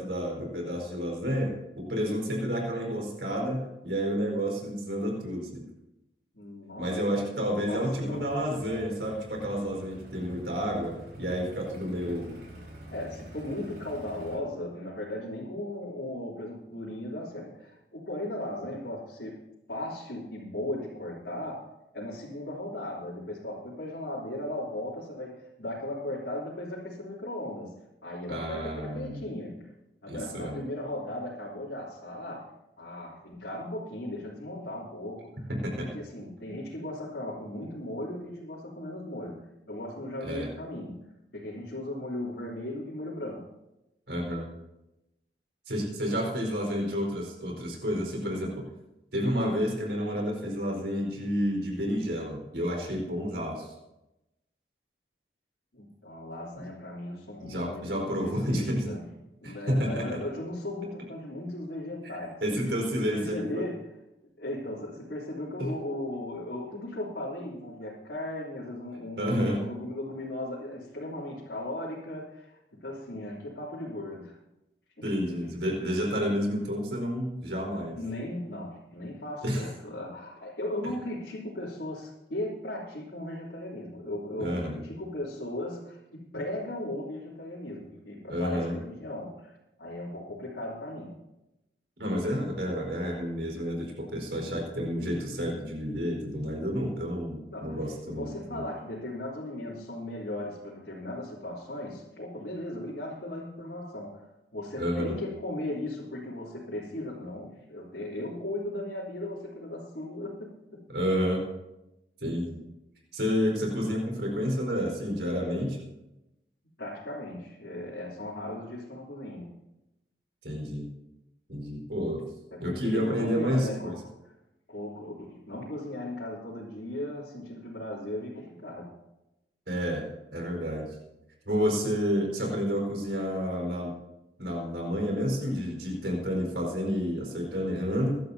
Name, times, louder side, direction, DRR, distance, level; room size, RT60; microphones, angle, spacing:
voice 1, 0.0-5.6 6.8-12.3 28.3-29.2 30.1-30.6 35.5-35.9 40.2-40.5 44.1-44.5 45.7-48.6 49.1-53.7 57.4-58.9 59.4-60.2 62.0-63.7 65.6-65.7 69.2-69.6 75.0-78.0 79.4-79.6 84.4-84.8 88.3-88.7 92.0-98.7 104.8-105.2 110.9-111.4 112.2-112.7 113.1-115.8 120.4-120.9 121.5-122.2 122.6-123.9 129.7-130.1 130.3-130.9 131.5-133.9 134.4-138.2, equal, 75° right, 0 dB, 4.4 m, -30 dB
voice 2, 6.3-6.9 7.3-8.3 12.0-12.6 12.9-19.4 19.7-21.6 21.9-27.8 28.0-29.7 30.0-32.4 32.8-35.5 35.8-41.1 41.3-43.5 55.7-59.0 59.4-62.4 62.9-63.8 64.4-74.4 75.0-75.1 77.9-89.5 89.8-91.2 97.5-104.2 104.5-110.9 116.8-119.5 122.5-123.9 124.7-128.9, left 1 dB, 80° left, -8 dB, 3.1 m, -37 dB
sound 1, 7.6-14.4, equal, 60° right, 3.9 m, -47 dB
23.0 x 12.0 x 2.8 m, 0.94 s
head